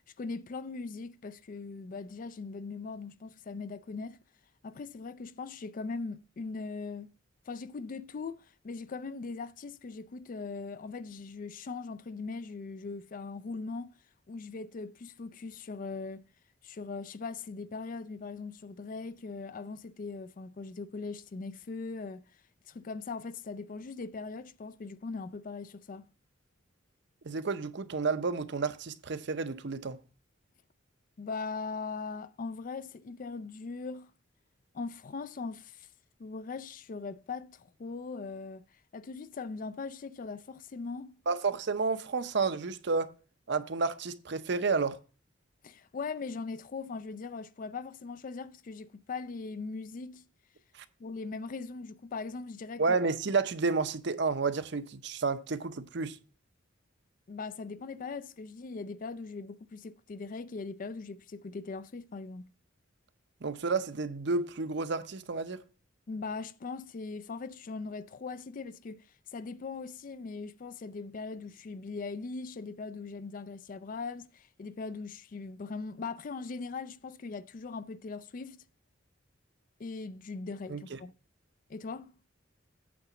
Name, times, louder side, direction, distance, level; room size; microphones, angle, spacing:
voice 1, 0.2-4.2 4.6-7.1 7.5-13.9 14.3-16.2 16.6-22.3 22.7-26.1 31.2-34.1 34.7-35.9 36.2-38.6 38.9-41.2 45.6-50.2 51.0-53.0 57.3-62.5 66.1-69.1 69.3-78.6 79.8-81.1 81.7-82.1, left 4 dB, 45° left, 0.4 m, -40 dB
voice 2, 27.2-30.0 41.3-43.1 43.5-45.0 50.8-50.9 52.8-56.2 63.4-65.6 80.7-80.8, right 4 dB, 60° right, 0.7 m, -31 dB
8.5 x 4.0 x 6.8 m
head